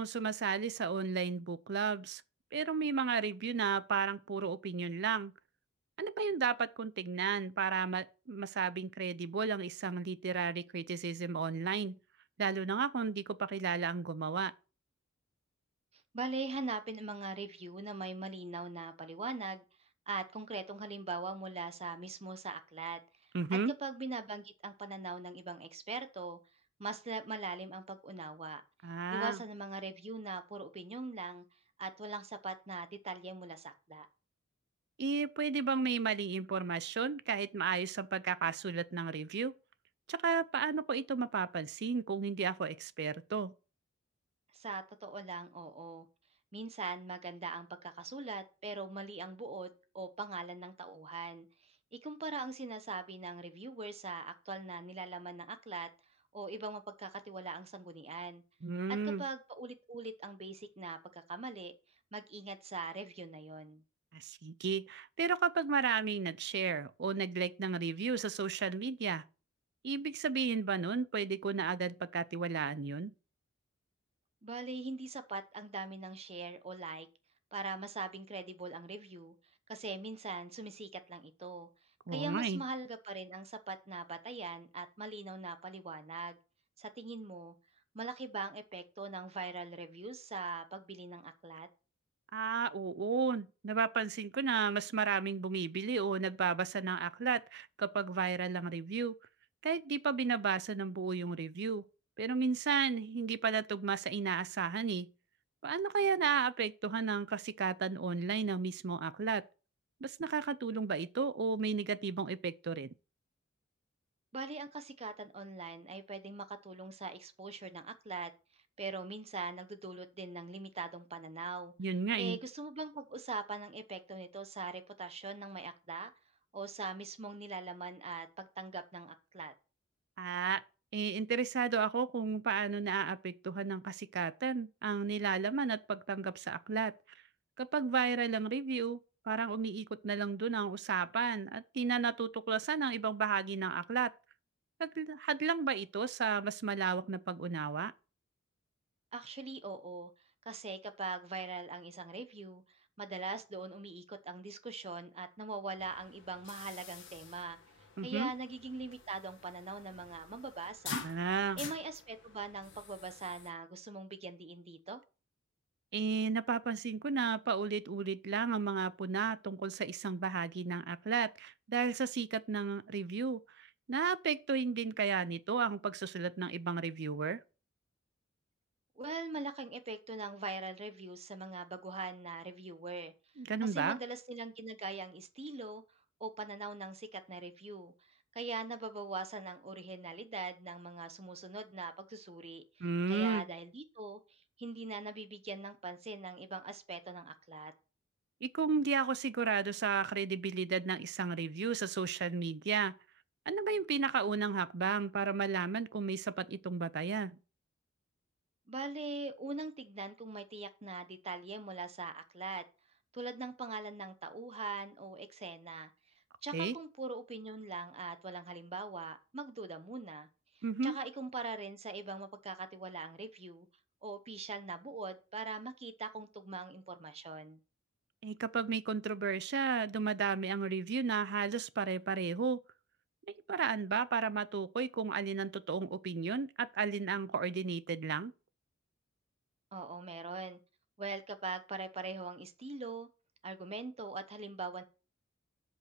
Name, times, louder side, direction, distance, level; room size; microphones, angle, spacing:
voice 1, 0.0-2.2 2.5-5.3 6.0-12.0 12.4-14.5 23.3-23.7 28.8-29.4 35.0-39.5 40.1-43.5 58.6-59.2 64.1-69.2 69.8-73.1 82.1-82.6 92.3-99.1 99.6-101.8 102.2-105.1 105.6-109.4 110.0-112.9 121.8-122.4 130.2-130.6 130.9-136.9 137.6-139.0 139.3-144.1 144.8-147.9 158.0-158.3 161.0-161.6 165.9-177.4 183.4-184.0 192.8-193.5 198.4-202.9 203.5-207.4 216.5-216.7 220.6-221.0 228.2-232.6 233.5-238.3, right 6 dB, 60° right, 0.5 m, -33 dB
voice 2, 16.1-19.6 20.1-23.0 23.5-26.4 26.8-28.6 29.1-31.4 31.8-34.1 44.5-46.1 46.5-55.9 56.3-58.4 59.0-61.7 62.1-63.8 74.4-77.1 77.5-79.3 79.7-81.7 82.1-86.4 86.8-87.5 87.9-91.7 114.3-118.3 118.8-121.7 122.2-126.1 126.5-129.5 149.1-150.1 150.5-157.6 158.0-161.0 161.6-165.0 179.0-183.1 183.6-185.8 186.2-187.9 188.3-192.6 193.1-194.2 194.6-197.7 208.7-212.6 213.1-215.9 216.4-220.3 220.6-223.7 224.0-227.6 239.7-240.6 241.0-243.1 243.4-244.8, right 3 dB, 30° right, 0.9 m, -42 dB
sound 1, 155.8-163.5, left 5 dB, 65° left, 1.5 m, -48 dB
8.0 x 5.3 x 5.9 m
head